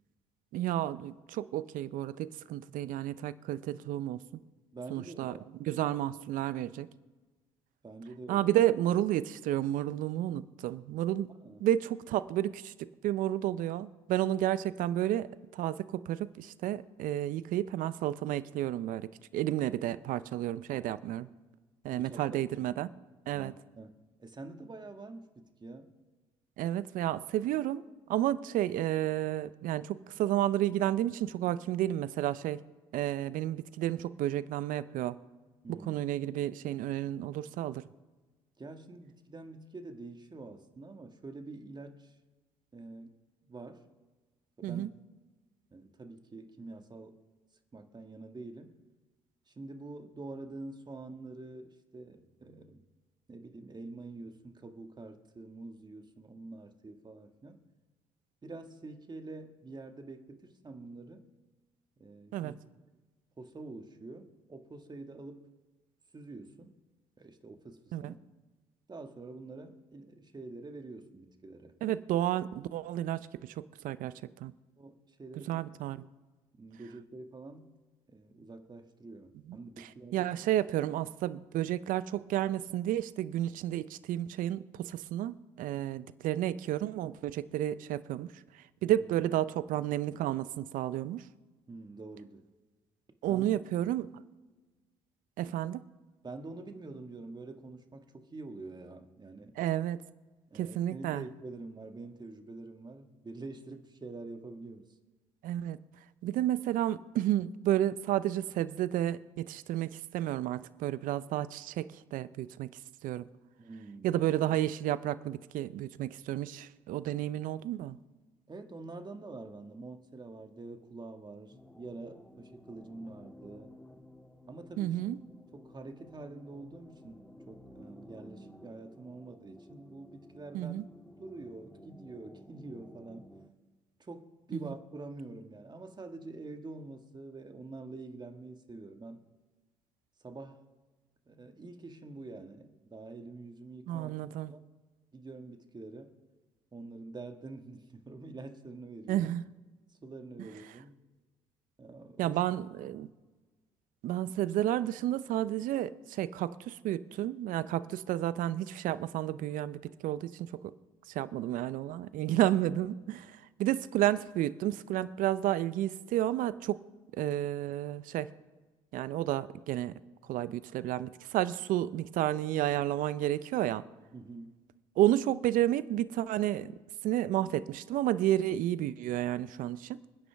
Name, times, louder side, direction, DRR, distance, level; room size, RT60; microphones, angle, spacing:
voice 1, 0.5-4.2 4.9-5.3 5.6-6.9 8.3-11.3 11.6-12.7 13.0-21.3 21.8-22.9 23.3-23.5 26.6-27.8 28.1-32.6 32.9-35.2 35.9-37.8 44.6-44.9 62.3-62.5 67.9-68.1 71.8-74.5 75.5-76.1 79.5-88.3 88.5-91.2 93.2-94.2 95.4-95.8 99.6-100.0 100.5-101.2 105.4-105.8 106.2-112.7 113.0-113.2 114.0-118.0 124.8-125.2 130.5-130.8 134.5-134.7 143.9-144.5 149.1-149.4 150.4-150.5 152.2-153.1 154.0-160.7 161.1-166.8 167.1-168.3 168.9-169.9 170.3-173.8 175.0-176.7 177.0-180.0, right 13 dB, 65° right, 16 dB, 0.6 m, -31 dB
voice 2, 4.7-5.4 7.8-8.5 11.4-11.6 21.9-22.4 22.7-22.8 23.3-25.9 35.6-35.9 38.6-42.1 42.7-43.1 43.5-43.8 44.6-44.9 45.7-47.2 47.7-48.8 49.5-52.8 53.3-57.6 58.4-61.3 62.0-62.6 63.4-65.5 66.1-66.7 67.2-68.1 68.9-71.7 74.8-75.6 76.5-77.7 78.1-80.2 88.8-89.1 91.7-92.4 93.3-93.5 93.8-94.0 96.2-99.6 100.5-104.9 113.6-114.2 118.5-123.7 124.4-125.0 125.5-130.8 131.2-133.3 134.0-139.2 140.2-140.6 141.3-144.1 144.5-144.6 145.1-146.1 146.7-149.3 149.9-151.0 151.8-152.4 152.9-153.0 174.1-174.5, right 3 dB, 30° right, 6 dB, 1.8 m, -46 dB
sound 1, 121.5-133.5, left 1 dB, 10° left, 1.5 m, -54 dB
26.5 x 9.9 x 3.5 m, 1.3 s
hypercardioid pair, 55°, 15 cm